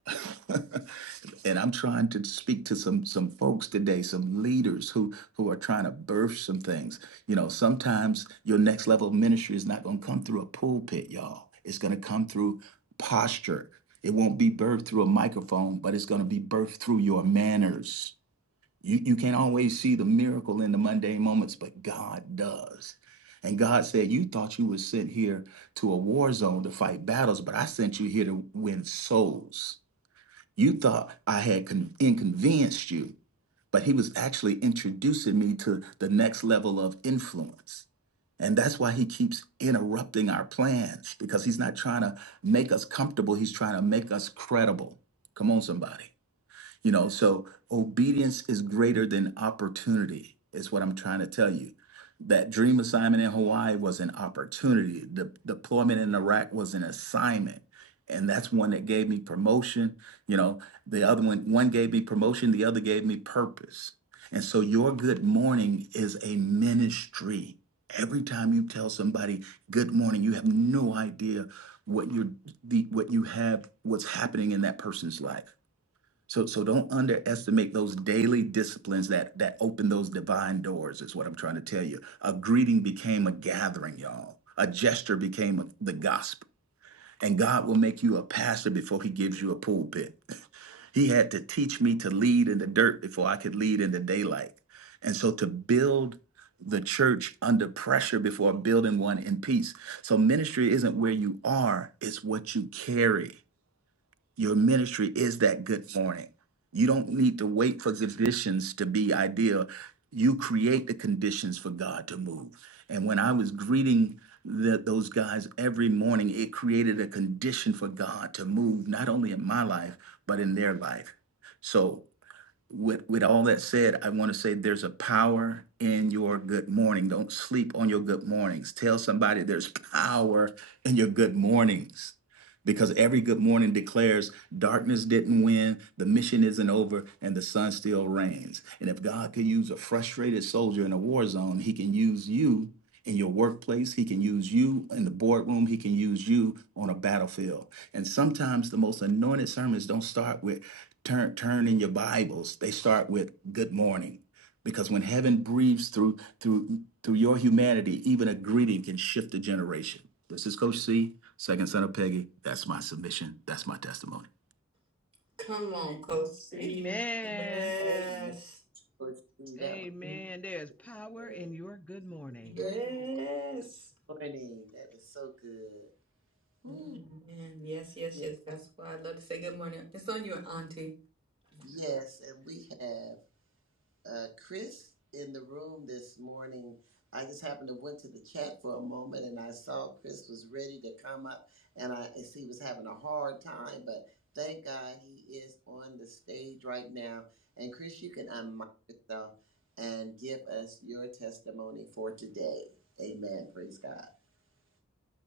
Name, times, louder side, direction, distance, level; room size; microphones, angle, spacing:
voice 1, 0.1-12.6 13.0-13.6 14.0-18.1 18.8-22.9 23.4-29.8 30.6-33.1 33.7-37.8 38.4-44.9 45.4-46.1 46.5-50.3 50.5-51.7 52.0-57.6 58.1-63.9 64.3-67.5 67.9-72.3 72.6-75.4 76.3-86.4 87.2-94.5 94.8-96.2 96.6-103.3 104.4-106.3 106.7-112.5 112.9-114.2 114.4-121.0 121.6-122.0 122.7-132.1 132.7-142.7 143.1-154.2 154.6-160.0 160.3-161.1 161.4-164.3, right 4 dB, 90° right, 0.5 m, -27 dB
voice 2, 165.4-167.0 167.2-168.6 170.0-170.2 172.4-173.9 176.7-180.9 181.5-181.7, right 1 dB, 25° right, 2.8 m, -38 dB
voice 3, 166.5-167.7 169.6-172.6, left 1 dB, 5° left, 0.4 m, -40 dB
voice 4, 167.8-168.3 169.0-169.1 169.4-169.9 171.2-171.5 172.6-173.0 174.2-175.9 176.6-177.0 178.1-178.2 181.6-183.2 184.0-186.7 187.1-194.0 194.3-197.2 197.6-198.6 199.1-199.3 199.8-202.6 203.0-204.1, right 3 dB, 65° right, 1.8 m, -40 dB
12.0 x 5.3 x 2.7 m
head